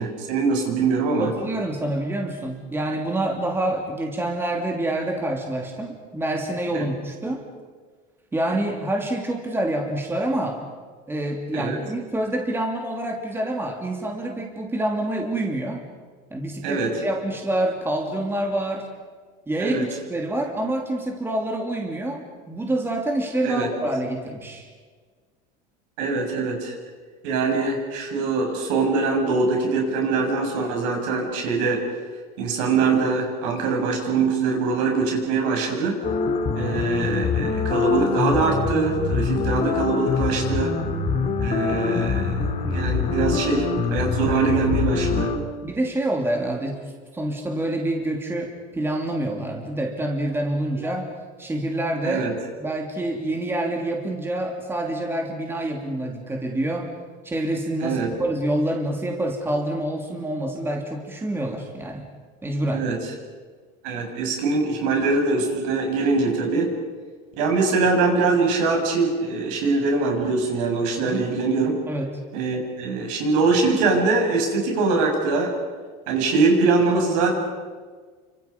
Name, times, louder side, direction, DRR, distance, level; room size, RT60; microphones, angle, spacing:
voice 1, 0.0-1.3 6.7-6.8 11.5-11.8 16.6-17.0 19.6-19.8 23.4-23.7 26.0-26.8 27.2-31.9 32.4-36.1 36.5-40.8 41.4-45.4 52.0-52.3 57.8-58.1 62.7-63.0 63.8-66.7 67.4-71.8 72.3-75.6 76.1-77.4, right 4 dB, 75° right, 1 dB, 7.1 m, -23 dB
voice 2, 1.2-7.4 8.3-10.6 11.1-15.8 16.3-18.9 19.5-24.7 45.6-46.8 47.1-51.1 51.4-52.2 52.6-56.9 57.2-62.1 62.4-62.8 71.0-71.3 71.9-72.1, right 1 dB, 10° right, 1 dB, 3.1 m, -27 dB
sound 1, 36.0-45.4, left 5 dB, 35° left, 2.9 m, -24 dB
30.0 x 26.0 x 5.4 m, 1.5 s
cardioid pair, 140°, 20 cm